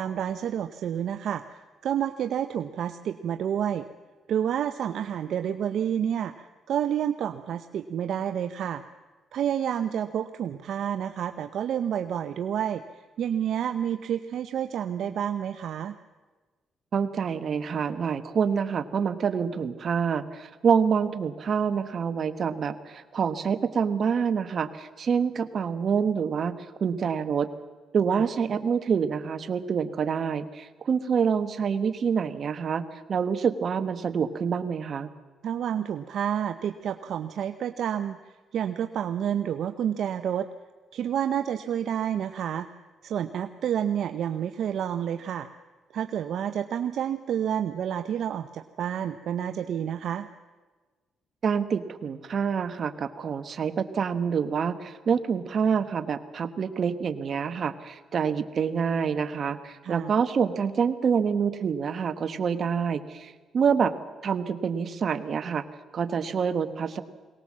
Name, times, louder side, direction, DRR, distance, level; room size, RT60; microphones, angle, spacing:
voice 1, 0.0-3.9 4.3-8.8 9.3-12.8 13.2-15.9 28.1-28.3 35.4-38.2 38.5-40.5 40.9-42.7 43.0-45.5 45.9-50.3 59.8-60.1, right 9 dB, 70° right, 9 dB, 0.7 m, -29 dB
voice 2, 16.9-27.5 27.9-35.1 51.4-63.9 64.2-65.6 65.9-67.0, right 6 dB, 50° right, 11 dB, 1.3 m, -27 dB
22.0 x 18.5 x 7.5 m, 1.3 s
cardioid pair, 90°, 0 cm